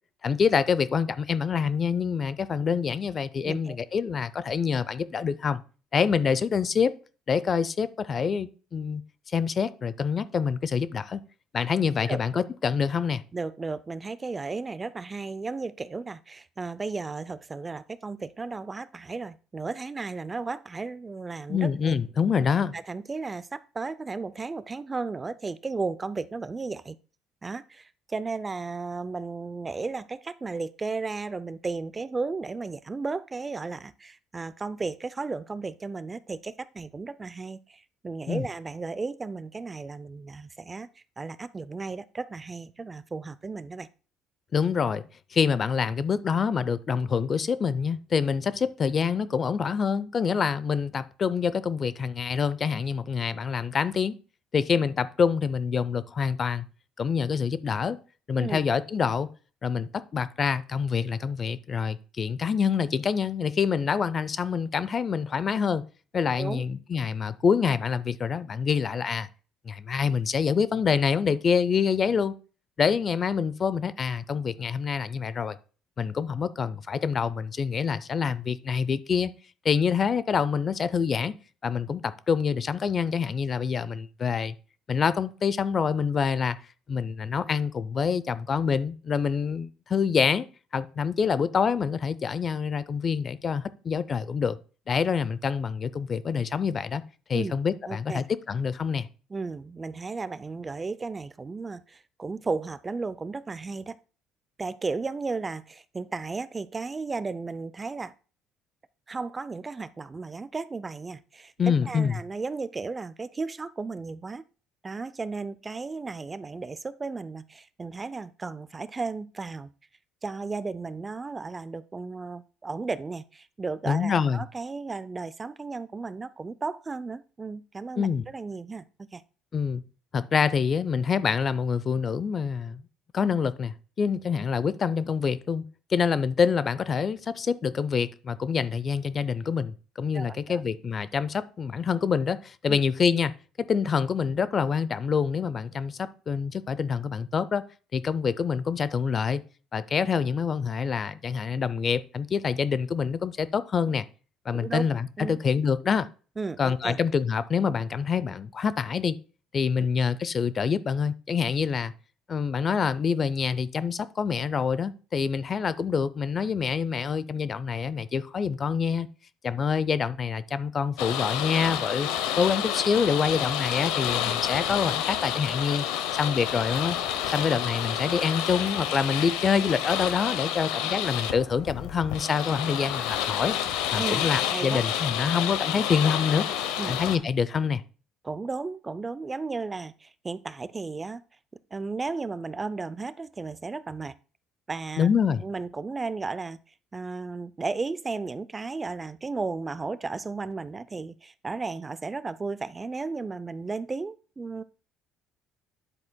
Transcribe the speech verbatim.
Thậm chí là cái việc quan trọng em vẫn làm nha, nhưng mà cái phần đơn giản như vầy thì em gợi ý là có thể nhờ bạn giúp đỡ được hông? Đấy, mình đề xuất lên sếp để coi sếp có thể, ừm, xem xét rồi cân nhắc cho mình cái sự giúp đỡ. Bạn thấy như vậy thì Được. bạn có tiếp cận được hông nè? Được, được, mình thấy cái gợi ý này rất là hay, giống như, kiểu là, ờ, bây giờ thực sự là cái công việc nó đã quá tải rồi, nửa tháng nay là nó quá tải làm rất Ừm, nhiều, ừm, đúng rồi đó. và thậm chí là sắp tới có thể một tháng, một tháng hơn nữa thì cái guồng công việc nó vẫn như vậy. Đó, cho nên là mình nghĩ là cái cách mà liệt kê ra rồi mình tìm cái hướng để mà giảm bớt cái, gọi là, à, công việc, cái khối lượng công việc cho mình á, thì cái cách này cũng rất là hay. Mình nghĩ Ừm. là bạn gợi ý cho mình cái này là mình, à, sẽ, gọi là, áp dụng ngay đó, rất là hay, rất là phù hợp với mình đó bạn. Đúng rồi, khi mà bạn làm cái bước đó mà được đồng thuận của sếp mình nha, thì mình sắp xếp thời gian nó cũng ổn thỏa hơn. Có nghĩa là mình tập trung vô cái công việc hàng ngày luôn, chẳng hạn như một ngày bạn làm tám tiếng, thì khi mình tập trung thì mình dồn lực hoàn toàn, cũng nhờ cái sự giúp đỡ, rồi mình theo Ừm. dõi tiến độ, rồi mình tách bạch ra công việc là công việc, rồi chuyện cá nhân là chuyện cá nhân. Thì khi mình đã hoàn thành xong mình cảm thấy mình thoải mái hơn, với lại Đúng. những cái ngày mà cuối ngày bạn làm việc rồi đó, bạn ghi lại là, à, ngày mai mình sẽ giải quyết vấn đề này, vấn đề kia, ghi ra giấy luôn. Để ngày mai mình vô mình thấy, à, công việc ngày hôm nay là như vậy rồi, mình cũng hổng có cần phải trong đầu mình suy nghĩ là sẽ làm việc này việc kia, thì như thế cái đầu mình nó sẽ thư giãn và mình cũng tập trung vô đời sống cá nhân. Chẳng hạn như là bây giờ mình về, mình lo công ty xong rồi, mình về là mình, à, nấu ăn cùng với chồng con mình, rồi mình thư giãn, hoặc thậm chí là buổi tối mình có thể chở nhau đi ra công viên để cho hít gió trời cũng được. Đấy, đó là mình cân bằng giữa công việc với đời sống như vậy đó, thì Ừm, không biết ô bạn có kê. thể tiếp cận được hông nè? Ừm, mình thấy là bạn gợi ý cái này cũng, ơ, cũng phù hợp lắm luôn, cũng rất là hay đó. Tại, kiểu, giống như là, hiện tại á thì cái gia đình mình thấy là hông có những cái hoạt động mà gắn kết như vầy nha, tính Ừm, ra là ừm. nó giống như, kiểu là, cái thiếu sót của mình nhiều quá. Đó, cho nên cái này á bạn đề xuất với mình là mình thấy là cần phải thêm vào cho gia đình mình nó, gọi là, được, ờ, ổn định nè, được, gọi Đúng là, rồi. có cái, ơ, đời sống cá nhân của mình nó cũng tốt hơn nữa. Ừm, cảm ơn bạn Ừm. rất là nhiều ha. Ô kê. Ừm, thật ra thì á mình thấy bạn là một người phụ nữ mà có năng lực nè, với chẳng hạn là quyết tâm trong công việc luôn, cho nên là mình tin là bạn có thể sắp xếp được công việc và cũng dành thời gian cho gia đình của mình, cũng như Rồi, là cái cái rồi. việc mà chăm sóc bản thân của mình đó. Tại vì Ừm. nhiều khi nha, cái tinh thần của mình rất là quan trọng luôn, nếu mà bạn chăm sóc, ơ, sức khỏe tinh thần của bạn tốt đó, thì công việc của mình cũng sẽ thuận lợi và kéo theo những mối quan hệ là chẳng hạn như đồng nghiệp, thậm chí là gia đình của mình nó cũng sẽ tốt hơn nè, và mình Cũng tin đúng, là bạn sẽ ừm. thực hiện được đó. Ừm, ô Còn kê. ở trong trường hợp nếu mà bạn cảm thấy bạn quá tải đi, thì mình nhờ cái sự trợ giúp bạn ơi. Chẳng hạn như là, ừm, bạn nói là đi về nhà thì chăm sóc có mẹ rồi đó, thì mình thấy là cũng được, mình nói với mẹ: "Mẹ ơi, trong giai đoạn này á mẹ chịu khó giùm con nha. Chồng ơi, giai đoạn này là chăm con phụ vợ nha, vợ cố gắng chút xíu để qua giai đoạn này á thì mình sẽ có khoảng cách là chẳng hạn như xong việc rồi á, xong cái đợt này mình sẽ đi ăn chung hoặc là mình đi chơi du lịch ở đâu đó để cho cảm giác là mình tự thưởng cho bản thân sau cái khoảng thời gian mình mệt mỏi, mà Ừm, cũng làm hay gia quá. đình của mình nó hông có cảm thấy phiền lòng nữa." Ừm. Bạn thấy như vậy được hông nè? Cũng đúng, cũng đúng. Giống như là hiện tại thì á, ừm, nếu như mà mình ôm đồm hết á thì mình sẽ rất là mệt, và Đúng rồi. mình cũng nên, gọi là, ờ, để ý xem những cái, gọi là, cái nguồn mà hỗ trợ xung quanh mình á, thì rõ ràng họ sẽ rất là vui vẻ nếu như mà mình lên tiếng, ừm.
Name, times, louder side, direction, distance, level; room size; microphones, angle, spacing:
voice 1, 0.2-5.6 5.9-6.9 7.3-9.0 9.3-11.2 11.5-13.2 21.5-22.7 38.3-38.5 44.5-45.0 45.3-54.1 54.5-56.7 57.0-58.0 58.3-59.3 59.6-65.8 66.1-69.3 69.7-72.3 72.8-75.6 76.0-79.3 79.6-81.3 81.6-84.6 84.9-86.6 86.9-90.5 90.7-94.6 94.9-97.0 97.3-99.1 111.6-112.2 123.9-124.4 128.0-128.2 129.5-129.8 130.1-132.8 133.1-135.6 135.9-143.3 143.7-147.6 147.9-149.4 149.7-154.0 154.5-156.1 156.6-159.1 159.5-161.9 162.3-169.1 169.4-172.1 172.4-175.9 176.1-177.0 177.3-183.5 183.9-186.4 186.9-187.8 195.0-195.4, left 6 dB, 40° left, 0.5 m, -26 dB
voice 2, 3.4-3.8 12.1-12.2 13.3-21.9 22.7-27.0 27.4-40.9 41.2-43.9 58.4-58.6 66.4-66.6 97.3-97.5 97.9-98.2 99.3-104.0 104.6-108.1 109.1-111.5 111.9-114.4 114.8-119.7 120.2-129.2 140.1-140.6 142.7-142.8 154.6-154.8 155.2-155.4 156.4-157.0 184.0-184.8 186.8-187.0 188.2-191.2 191.7-194.1 194.7-195.1 195.4-204.6, right 4 dB, 25° right, 0.4 m, -34 dB
sound 1, 171.0-187.2, left 10 dB, 90° left, 0.7 m, -29 dB
9.9 x 7.7 x 2.2 m
supercardioid pair, 90°, 0 cm